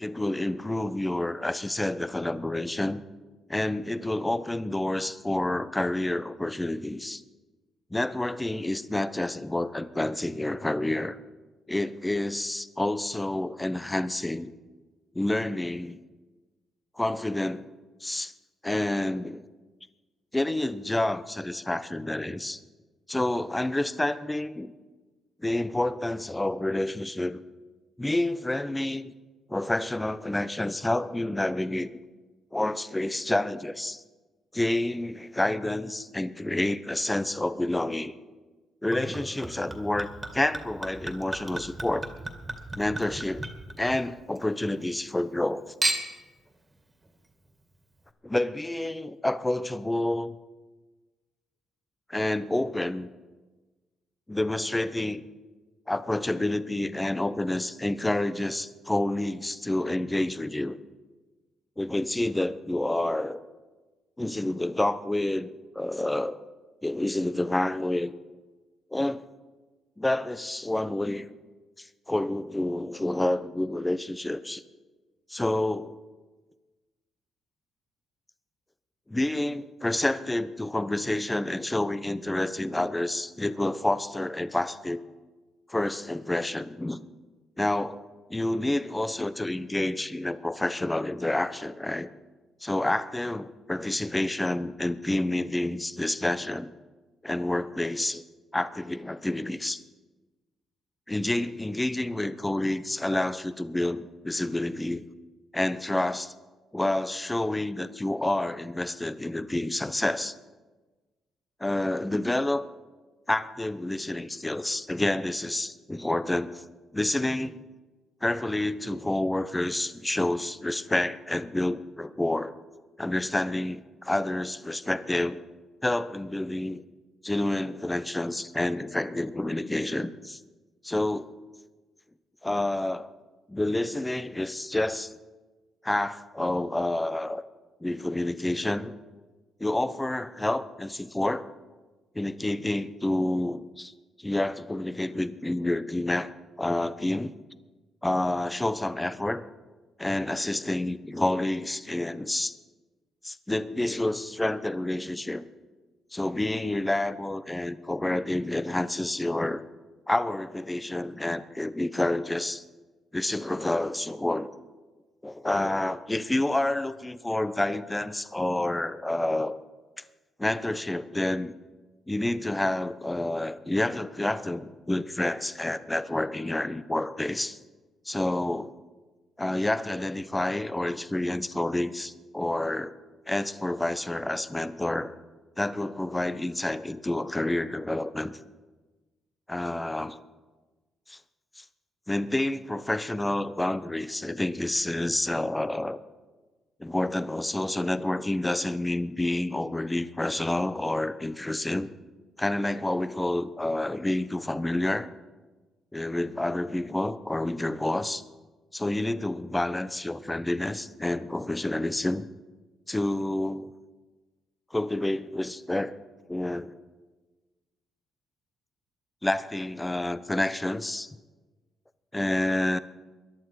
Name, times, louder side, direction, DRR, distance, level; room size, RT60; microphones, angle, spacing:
voice 1, 0.0-3.0 3.5-7.2 7.9-11.2 11.7-14.5 15.1-16.0 17.0-17.6 18.0-18.3 18.6-19.4 20.3-22.6 23.1-24.7 25.4-27.4 28.0-29.1 29.5-31.9 32.5-34.0 34.5-38.1 38.8-42.1 42.7-43.5 43.8-45.7 48.2-50.4 52.1-53.1 54.3-55.2 55.9-60.8 61.8-63.4 64.2-66.4 66.8-68.1 68.9-69.2 70.0-71.3 71.8-74.6 75.3-75.9 79.1-85.0 85.7-87.0 87.6-92.1 92.6-96.7 97.2-98.2 98.5-99.8 101.1-105.0 105.5-106.3 106.7-110.3 111.6-112.6 113.3-116.7 116.9-117.6 118.2-122.5 123.0-125.4 125.8-126.8 127.2-130.4 130.8-131.3 132.4-133.1 133.5-135.2 135.8-137.4 137.8-138.9 139.6-141.5 142.1-143.9 144.2-146.3 146.6-147.3 148.0-149.4 150.0-152.5 153.2-155.4 156.1-159.6 160.1-162.6 163.1-164.5 165.2-169.5 170.4-171.5 172.1-177.6 178.0-178.7 179.4-182.9 183.3-185.1 185.6-188.4 189.5-190.2 191.1-191.2 191.6-191.7 192.1-196.0 196.8-201.9 202.4-205.1 205.9-208.2 208.7-212.3 212.9-213.7 214.7-216.0 216.3-216.7 219.2-221.2 222.1-222.8, left 1 dB, 10° left, 13 dB, 0.8 m, -28 dB
Chink clink / Liquid, 38.9-44.4 44.8-45.5 45.8-46.3 47.1-47.2, right 2 dB, 25° right, 2.3 m, -35 dB
21.5 x 11.0 x 4.8 m, 1.2 s
cardioid pair, 90°, 0 cm